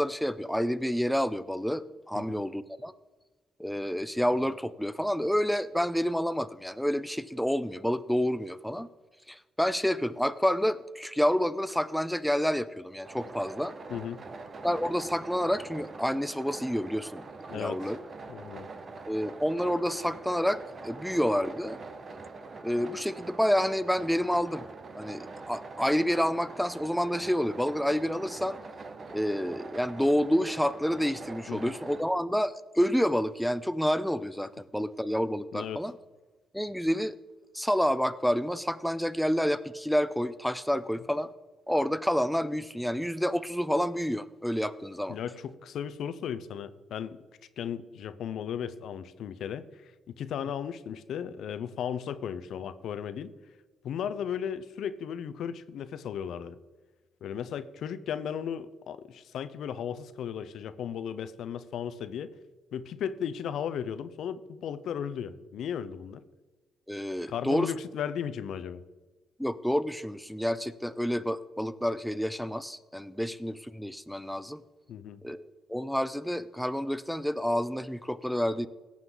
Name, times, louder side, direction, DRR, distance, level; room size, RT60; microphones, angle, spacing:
voice 1, 0.0-2.9 3.6-8.9 9.3-13.7 14.6-17.2 17.5-18.0 19.1-21.8 22.6-24.6 24.9-28.6 29.1-35.9 36.5-37.2 37.5-41.3 41.7-45.2 66.9-67.7 69.4-74.6 75.2-78.7, equal, ahead, 13 dB, 0.4 m, -29 dB
sound 1, 13.0-32.0, right 3 dB, 40° right, 1.0 m, -44 dB
voice 2, 13.9-14.2 17.5-17.8 18.3-18.7 31.5-31.7 35.5-35.8 45.1-47.2 47.6-53.3 53.8-56.6 57.2-62.3 62.7-66.2 67.3-68.8 74.9-75.2, left 8 dB, 70° left, 13 dB, 0.6 m, -35 dB
17.5 x 7.4 x 3.9 m, 1.2 s
cardioid pair, 90°, 0 cm